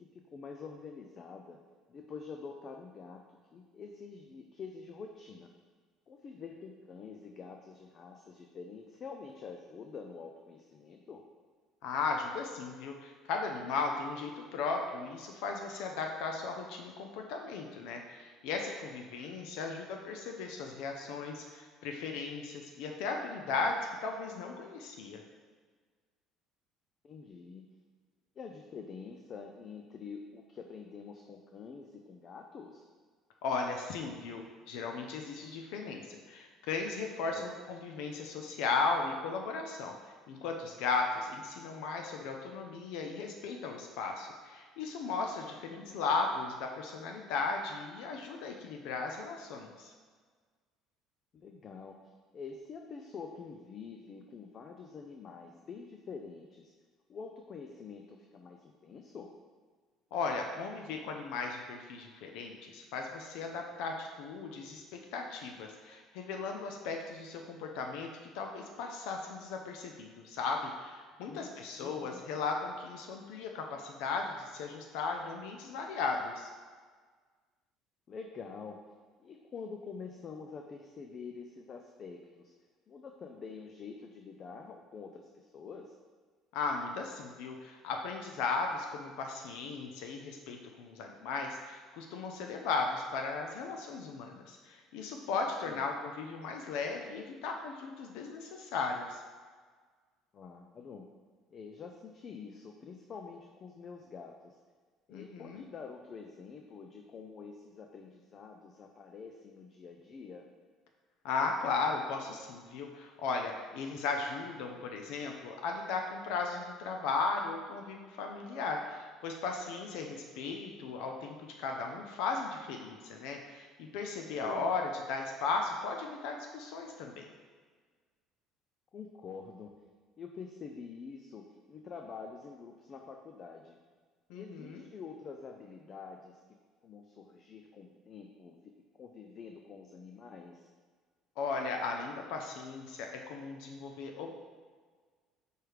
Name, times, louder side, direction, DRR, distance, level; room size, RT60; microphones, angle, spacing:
voice 1, 0.1-1.6 1.9-3.2 3.5-5.5 6.1-11.2 27.0-27.6 28.4-32.9 37.3-37.5 45.7-46.0 51.3-52.0 52.3-56.7 57.1-59.3 71.3-72.2 78.1-78.8 79.2-82.5 82.9-85.9 95.6-95.8 100.3-101.0 101.5-104.6 105.1-110.5 124.4-124.7 128.9-129.7 130.2-133.8 134.3-136.4 136.8-140.7, left 5 dB, 30° left, 3 dB, 0.4 m, -47 dB
voice 2, 11.8-25.2 33.4-36.0 36.3-39.9 40.3-49.9 60.1-68.1 68.3-76.5 86.5-99.2 105.1-105.6 111.2-127.3 134.3-134.8 141.4-144.3, left 4 dB, 75° left, 3 dB, 0.6 m, -36 dB
4.7 x 4.7 x 4.9 m, 1.5 s
cardioid pair, 175°, 0 cm